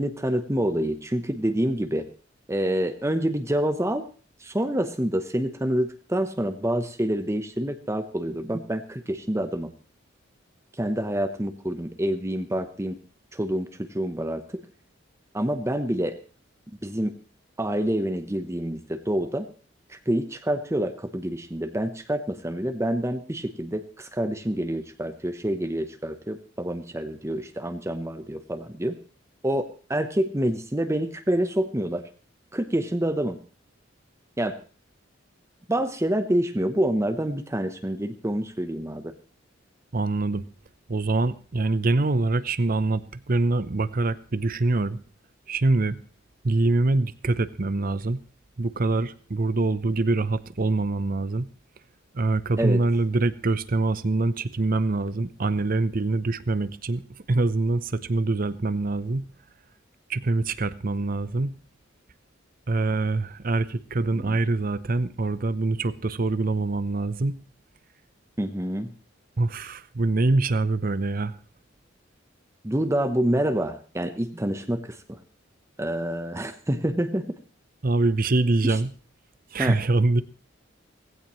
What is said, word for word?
tanıtma olayı. Çünkü dediğim gibi e, önce bir cevaz al, sonrasında seni tanıdıktan sonra bazı şeyleri değiştirmek daha kolay olur. Bak ben kırk yaşında adamım. Kendi hayatımı kurdum. Evliyim, barklıyım, çoluğum, çocuğum var artık. Ama ben bile bizim aile evine girdiğimizde doğuda küpeyi çıkartıyorlar kapı girişinde. Ben çıkartmasam bile benden bir şekilde kız kardeşim geliyor çıkartıyor, şey geliyor çıkartıyor. Babam içeride diyor, işte amcam var diyor falan diyor. O erkek meclisine beni küpeyle sokmuyorlar. kırk yaşında adamım. Yani bazı şeyler değişmiyor. Bu onlardan bir tanesi, öncelikle onu söyleyeyim abi. Anladım. O zaman yani genel olarak şimdi anlattıklarına bakarak bir düşünüyorum. Şimdi giyimime dikkat etmem lazım. Bu kadar burada olduğu gibi rahat olmamam lazım. Ee, Evet. Kadınlarla direkt göz temasından çekinmem lazım. Annelerin diline düşmemek için en azından saçımı düzeltmem lazım. Küpemi çıkartmam lazım. Ee, Erkek kadın ayrı zaten. Orada bunu çok da sorgulamamam lazım. Hı hı. Of, bu neymiş abi böyle ya? Dur daha bu merhaba. Yani ilk tanışma kısmı. Ee... Abi bir şey diyeceğim. Ha. Yanlış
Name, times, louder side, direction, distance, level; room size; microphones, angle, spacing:
voice 1, 0.0-2.1 2.5-4.0 4.4-9.7 10.8-13.0 13.3-14.6 15.3-16.2 16.8-17.1 17.6-19.5 19.9-29.0 29.4-32.0 32.5-33.4 34.4-34.6 35.7-39.1 52.6-52.8 64.1-64.4 68.4-68.9 72.6-75.2 75.8-77.4 78.6-78.8 79.6-79.8, right 1 dB, 15° right, 0.9 m, -27 dB
voice 2, 39.9-40.4 40.9-45.0 45.5-46.0 46.4-48.2 48.6-51.5 52.1-57.0 57.3-59.3 60.1-61.5 62.7-67.4 69.4-71.4 77.8-78.9 79.5-80.2, right 2 dB, 45° right, 0.7 m, -24 dB
18.0 x 16.0 x 3.1 m
head